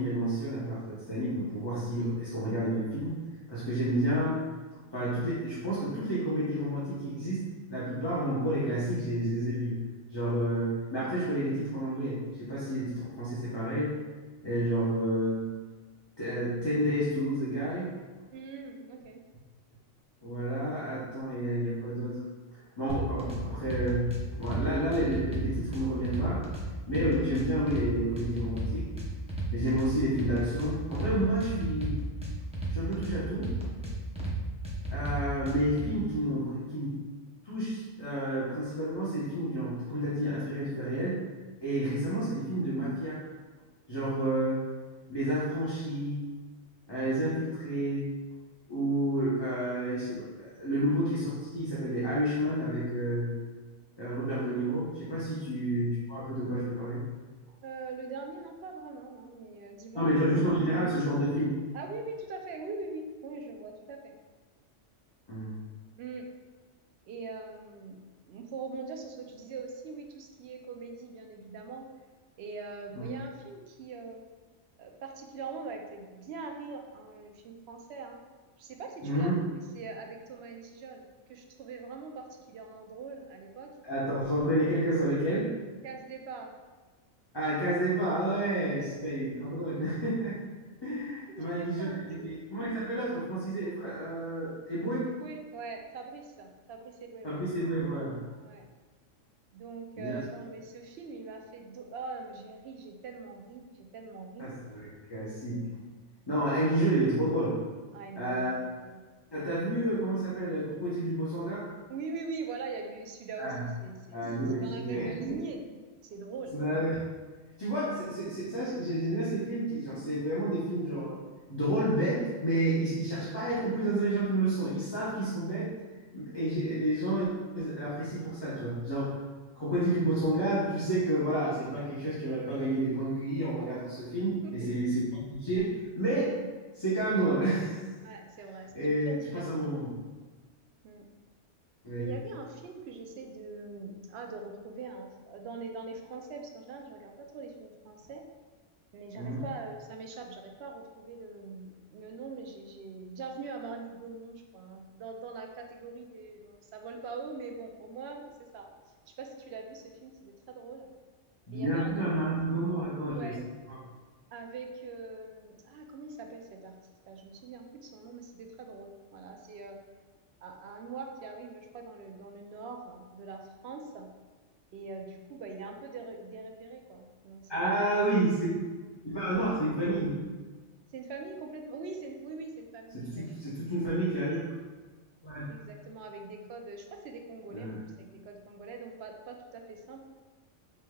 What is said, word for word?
événementiel à part Titanic, donc pour voir si est-ce qu'on regarde les mêmes films. Parce que j'aime bien, enfin, toutes les, je pense que toutes les comédies romantiques qui existent, la plupart, en gros, les classiques, je, les je les ai vus. Genre, euh, mais après, je connais les titres en anglais. Je sais pas si les titres en français c'est pareil. Et genre, euh, T- ten Days to Lose a Guy. Hmm, ok. Voilà, attends, il y, a il y a quoi d'autre? Bon, après, euh, voilà, là, là les, les- les titres ne me reviennent pas. Mais euh, j'aime bien oui, les, les comédies romantiques. Et j'aime aussi les films d'action. En vrai, moi, je suis, je suis un peu touche à tout. Euh, mais les films qui, m'ont- qui me touchent euh, principalement, c'est les films qui ont, comme tu as dit, inspirés de faits réels. Et récemment, c'est les films de mafia. Genre euh, Les Affranchis, euh, Les Infiltrés, ou euh, le nouveau qui est sorti, il s'appelle The Irishman avec euh, euh, Robert De Niro. Je sais pas si tu, tu vois un peu de quoi je veux parler. Euh, le dernier, non, pas vraiment, non, mais euh, Non, dis-moi. mais genre, juste en général, ce genre de film. Ah oui, oui, tout à fait, oui, oui, oui, oui, je vois, tout à fait. Hmm. Hmm. Et euh, pour rebondir sur ce que tu disais aussi, oui, tout ce qui est comédie, bien évidemment. Et euh, bon, il y a un film qui, euh, euh, particulièrement, m'a fait bien rire, hein, le film français, hein. Je sais pas si tu l'as vu, mais Mhm. c'est euh, avec Thomas et Tijol, que je trouvais vraiment particulièrement drôle à l'époque. Attends, j'en connais quelques sur lesquels. Casse départ. Ah, Casepa, ah ouais, celui-là, il est trop drôle. Thomas et Guichol, et- et comment il s'appelle l'autre? Je pense qu'ils étaient les frères. Euh, Eboué? Oui, ouais, Fabrice, Fabrice Eboué, ouais. Fabrice Eboué, voilà. Ouais. Donc, Bien euh, non, sûr. mais ce film, il m'a fait. do- Oh, j'ai ri, j'ai tellement ri, j'ai tellement ri. Ah, c'est un classique. Non, un Guichol, il est trop drôle. Ah, non, Euh, mais. t'as t'as vu, euh, comment ça s'appelle, Crocodile du Bossanga? Oui, oui, oui, voilà, il y a eu celui-là aussi, Ah, c'est c'est- ah, c'est- lui c'est dans la aussi. même lignée. C'est drôle. Tu vois, c'est, c'est- c'est- ça, j'ai- j'aime bien ces films qui, genre, c'est vraiment des films, genre, drôles, bêtes, mais ils, ils cherchent pas à être plus intelligents qu'ils ne le sont. Ils savent qu'ils sont bêtes, et, j'ai- et les gens, ils apprécient pour ça, tu vois. Genre, Crocodile du Botswana, tu sais que, voilà, c'est pas quelque chose qui va te faire gagner des points de Q I en regardant ce film, et c'est, c'est pas cliché, mais c'est quand même drôle. Ouais, c'est vrai, c'est toujours Et tu passes un bon divertissant. moment. Mm. Il y Oui. avait un film que j'essaie de, ah, de retrouver un- dans les, dans les français, parce qu'en général, je regarde pas trop les films français, mais j'arrive Mhm. pas, euh, ça m'échappe, j'arrive pas à retrouver le, le nom, mais j'ai j'ai- Bienvenue à Marly-Beaumont, je crois, hein, dans, dans la catégorie des, bon, ça vole pas haut, mais bon, au moins, c'est ça. Je sais pas si tu l'as vu, ce film, c'était très drôle. Et il y avait un Bienvenue à autre, Marly Beaumont. Attends, je vais ouais, essayer de voir. avec, euh, ah, comment il s'appelle cet artiste-là? Je me souviens plus de son nom, mais c'était très drôle. Voilà, c'est euh, un, un noir qui arrive, je crois, dans le, dans le nord de la France. Et euh, du coup, bah, il est un peu déré- dérépéré, quoi. Donc c'est Ah oui, c'est c'est pas un noir, c'est une famille. c'est une famille complètement. Oui, c'est une- oui, oui, c'est une famille. C'est toute, c'est toute une famille qui arrive. Ouais. Exactement, avec des codes. Je crois que c'est des Congolais en Euh, plus, avec des codes congolais, donc pas, pas tout à fait simple.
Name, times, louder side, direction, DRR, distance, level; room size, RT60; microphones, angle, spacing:
voice 1, 0.0-3.1 3.5-4.4 4.9-7.4 7.7-9.8 10.1-13.9 14.4-15.4 16.2-17.9 20.2-22.2 22.8-26.5 26.9-28.9 29.5-32.0 32.7-33.6 34.9-37.0 37.4-41.2 41.6-43.2 43.9-44.7 45.1-46.3 46.9-48.1 48.7-53.3 54.0-57.1 59.9-61.6 65.3-65.6 73.0-73.1 79.0-79.3 83.8-85.5 87.3-90.4 90.8-95.1 97.2-98.2 100.0-100.2 104.4-105.7 106.3-107.6 108.2-108.6 109.3-111.7 113.4-113.7 114.1-115.4 116.5-117.1 117.6-121.2 121.5-125.7 126.1-127.3 127.5-129.2 129.6-136.4 136.7-137.9 138.7-140.0 141.8-142.1 149.1-149.4 161.5-163.4 163.7-163.8 177.5-178.5 179.0-180.2 182.9-184.4 185.2-185.5 187.5-187.8, right 1 dB, 25° left, -10 dB, 0.8 m, -30 dB
voice 2, 18.3-19.2 33.8-34.0 57.6-60.4 61.7-64.1 66.0-66.3 67.1-71.9 72.4-74.2 74.8-78.2 78.6-83.7 85.8-86.5 91.3-92.3 95.2-97.4 98.4-98.7 99.5-104.5 107.9-109.0 111.9-115.6 116.0-116.6 134.4-134.5 138.0-139.4 139.7-139.8 140.8-141.1 142.0-148.2 148.9-158.7 159.1-160.9 161.5-162.1 163.0-163.4 164.3-166.8 167.1-169.8 170.4-174.1 174.7-177.7 180.9-183.5 185.5-190.0, right 4 dB, 65° right, 3 dB, 0.7 m, -42 dB
sound 1, 22.9-23.4 23.7-24.6 24.9-26.6 26.9-27.9 28.2-29.9 30.2-31.1 31.4-33.1 33.4-34.4 34.6-35.9, equal, 10° right, 0.4 m, -34 dB
5.4 x 3.2 x 2.3 m, 1.3 s
omnidirectional pair, 1.3 m